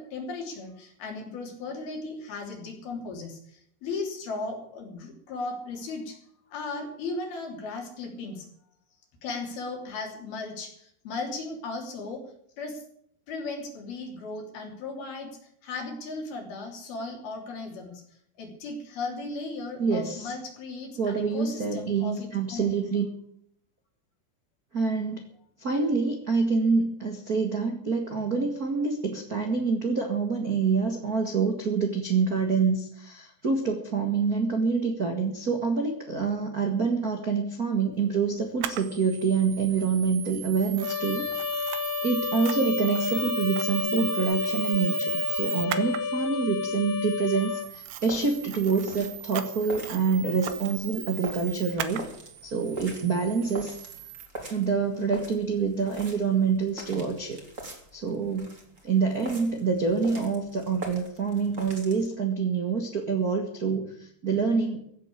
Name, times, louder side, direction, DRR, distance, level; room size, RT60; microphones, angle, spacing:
voice 1, 0.0-6.2 6.5-8.5 9.2-12.2 12.6-12.8 13.3-15.3 15.6-18.0 18.4-22.7, left 3 dB, 60° left, 2 dB, 5.0 m, -36 dB
voice 2, 19.8-20.3 21.0-23.1 24.7-25.2 25.6-41.3 42.0-52.1 52.4-53.8 54.5-57.4 57.9-58.5 58.8-64.8, right 5 dB, 65° right, 4 dB, 0.9 m, -26 dB
Camera, 38.6-54.3, right 14 dB, 80° right, 3.1 m, -37 dB
Trumpet, 40.8-47.7, left 6 dB, 90° left, 4.2 m, -30 dB
sound 1, 47.9-62.1, right 1 dB, 20° right, 2.5 m, -44 dB
16.0 x 7.8 x 8.4 m, 0.68 s
omnidirectional pair, 4.9 m